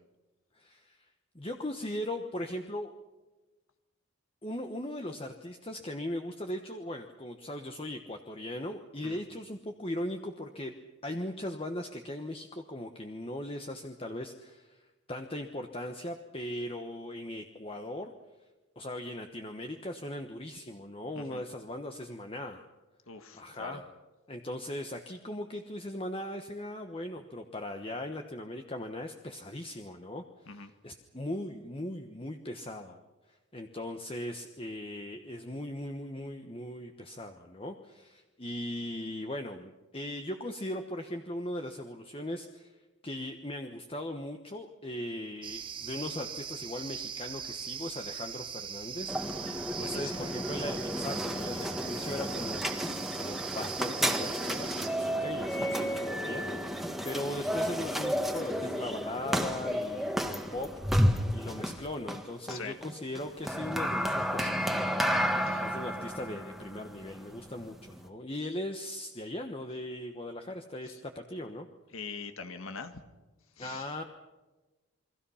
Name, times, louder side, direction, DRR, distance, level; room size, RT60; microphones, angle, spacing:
voice 1, 0.5-1.1 1.3-2.9 4.4-18.1 18.8-22.7 23.3-23.8 24.3-33.0 33.3-60.7 61.0-71.7 73.6-74.0, left 1 dB, 25° left, 5 dB, 1.2 m, -39 dB
voice 2, 23.1-23.8 30.5-30.7 49.4-50.3 55.6-55.8 62.5-62.8 65.4-65.7 70.9-71.0 71.9-73.0 73.6-74.0, left 5 dB, 75° left, 8 dB, 1.7 m, -44 dB
sound 1, 45.4-54.9, right 7 dB, 25° right, 2.3 m, -40 dB
sound 2, 49.0-68.1, equal, ahead, 1.7 m, -32 dB
29.0 x 22.5 x 5.8 m, 1.1 s
head